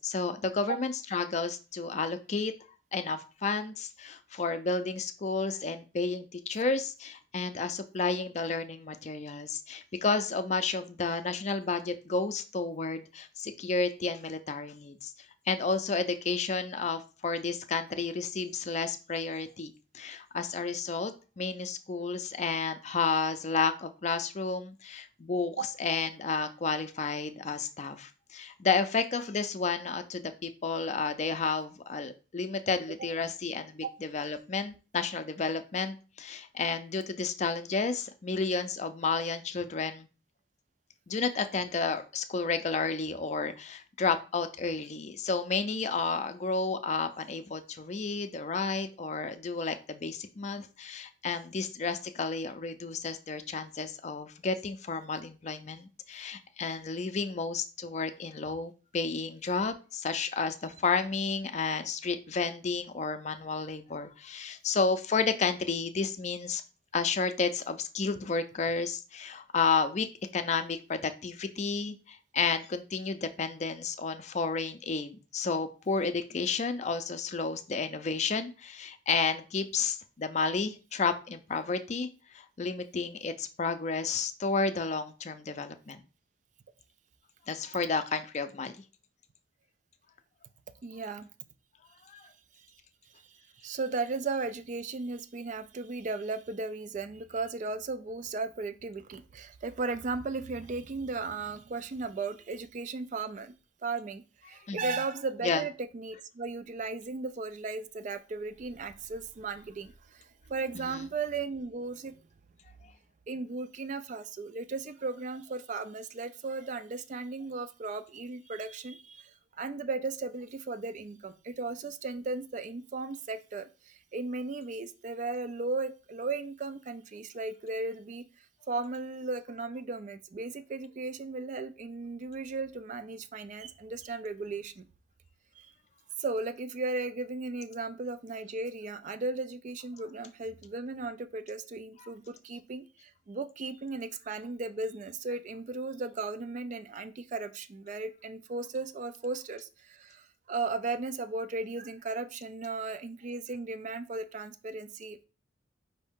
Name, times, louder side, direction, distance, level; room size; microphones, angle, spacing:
voice 1, 0.0-2.5 2.9-15.1 15.5-40.1 41.1-66.6 66.9-70.1 70.3-82.1 82.3-86.0 87.5-88.7 92.1-92.2 104.7-104.9 105.4-105.6 110.7-111.0, left 4 dB, 40° left, 0.4 m, -31 dB
voice 2, 90.8-91.3 93.3-93.4 93.6-103.5 103.8-112.2 113.3-128.2 128.7-134.8 135.6-135.7 136.2-155.2, right 3 dB, 40° right, 0.3 m, -36 dB
5.2 x 2.7 x 3.5 m
head